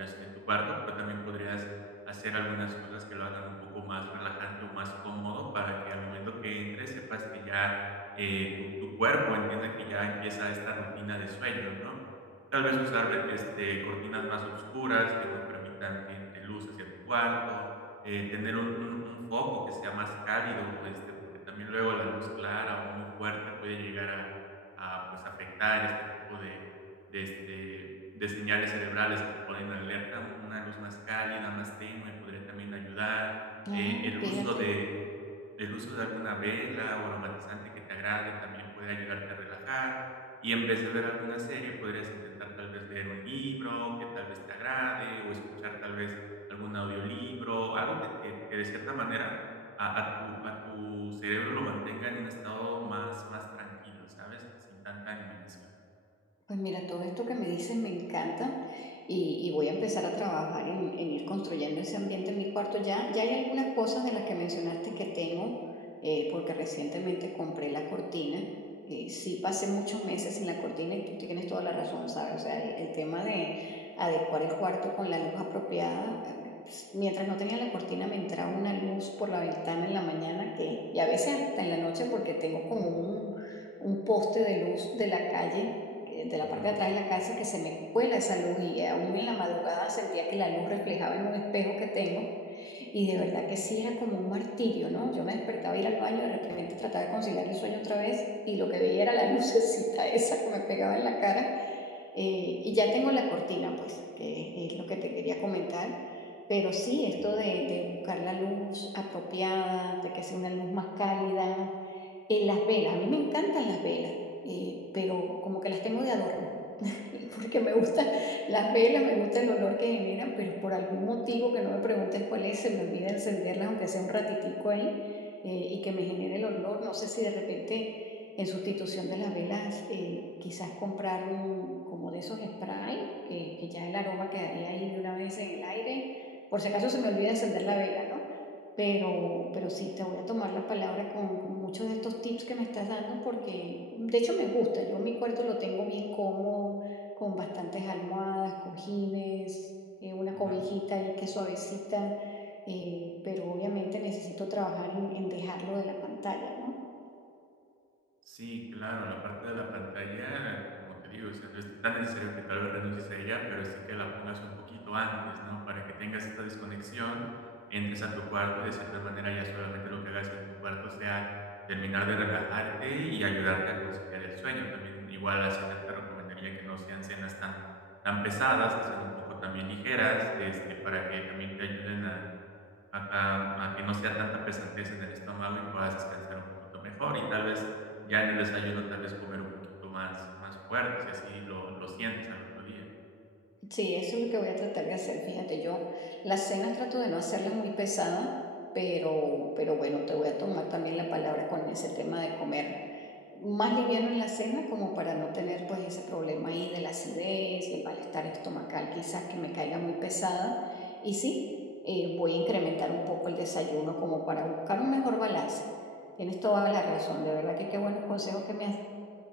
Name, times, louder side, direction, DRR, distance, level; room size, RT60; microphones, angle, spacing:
voice 1, 0.0-1.6 2.1-7.7 8.2-11.9 12.5-17.7 18.0-21.0 21.5-24.2 24.8-25.9 26.3-26.6 27.1-27.9 28.1-29.2 29.5-33.3 33.7-34.9 35.6-37.6 37.9-40.0 40.4-46.1 46.5-48.0 48.2-49.3 49.8-54.4 54.8-55.5 86.5-86.7 150.3-150.6 158.3-167.2 167.7-171.2 171.7-177.6 178.0-180.6 180.8-182.2 182.9-186.4 186.7-187.6 188.0-189.5 189.8-192.8, right 2 dB, 65° right, 1 dB, 2.1 m, -34 dB
voice 2, 33.7-34.6 56.5-65.5 66.0-68.4 68.9-85.7 86.1-98.2 98.5-114.1 114.4-116.5 116.8-138.2 138.8-149.7 150.0-156.7 193.7-198.3 198.7-211.4 211.8-215.6 216.2-218.8, left 1 dB, 15° left, 2 dB, 1.2 m, -32 dB
11.0 x 10.5 x 7.5 m, 2.7 s
head